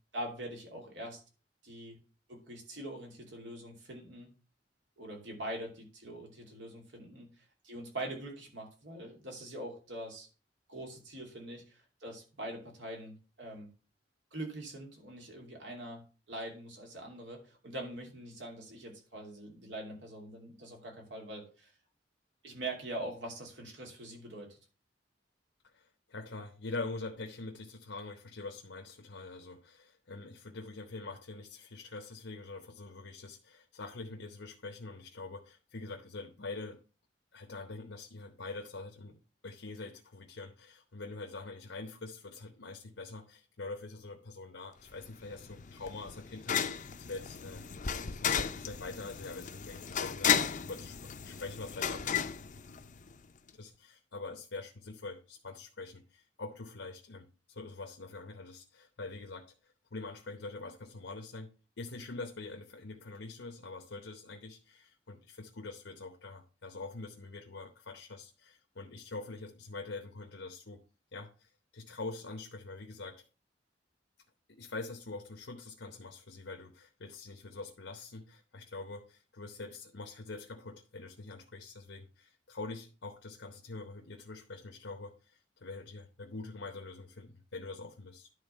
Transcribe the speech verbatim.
Da werde ich auch erst die wirklich zielorientierte Lösung finden oder wir beide die zielorientierte Lösung finden, die uns beide glücklich macht, weil das ist ja auch das große Ziel, finde ich, dass beide Parteien, ähm, glücklich sind und nicht irgendwie einer leiden muss als der andere. Und damit möchte ich nicht sagen, dass ich jetzt quasi die leidende Person bin. Das auf gar keinen Fall, weil ich merke ja auch, was das für 'n Stress für sie bedeutet. Ja klar, jeder hat irgendwo sein Päckchen mit sich zu tragen und ich verstehe, was du meinst total. Also, ähm, ich würde dir wirklich empfehlen, mach dir nicht zu viel Stress deswegen, sondern versuche wirklich das sachlich mit ihr zu besprechen und ich glaube, wie gesagt, ihr solltet beide halt daran denken, dass ihr halt beide da seid, um euch gegenseitig zu profitieren. Und wenn du halt Sachen nicht reinfrisst, wird's halt meist nicht besser. Genau dafür ist ja so 'ne Person da. Ich weiß nicht, vielleicht hast du 'n Trauma aus der Kindheit, das wäre jetzt, äh, vielleicht weiter also ja, wenn du denkst, kurz sprechen, was vielleicht das aber es wäre schon sinnvoll, das mal anzusprechen, ob du vielleicht, ähm, so so was in der Vergangenheit hattest, weil wie gesagt, Probleme ansprechen sollte was ganz Normales sein. Ist nicht schlimm, dass bei dir in in dem Fall noch nicht so ist, aber es sollte es eigentlich. Und ich finde es gut, dass du jetzt auch da, ja, so offen bist und mit mir drüber gequatscht hast und ich dir hoffentlich jetzt 'n bisschen weiterhelfen konnte, dass du, ja, dich traust anzusprechen, weil wie gesagt ich weiß, dass du auch zum Schutz das Ganze machst für sie, weil du willst sie nicht mit so was belasten, weil ich glaube, du wirst selbst machst halt selbst kaputt, wenn du's nicht ansprichst. Deswegen trau dich auch das ganze Thema mal mit ihr zu besprechen und ich glaube, da werdet ihr 'ne gute gemeinsame Lösung finden, wenn du da so offen bist.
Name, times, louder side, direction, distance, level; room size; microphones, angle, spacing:
voice 1, 0.1-1.2 1.6-2.0 2.3-4.3 5.0-10.3 10.7-13.7 14.3-21.7 22.4-24.6, right 1 dB, 80° right, 2.7 m, -43 dB
voice 2, 25.6-36.8 37.3-52.2 53.5-70.8 71.1-73.2 74.5-88.3, left 3 dB, 85° left, 0.9 m, -45 dB
sound 1, 44.9-53.3, left 7 dB, 45° left, 0.6 m, -35 dB
11.0 x 3.9 x 5.5 m
head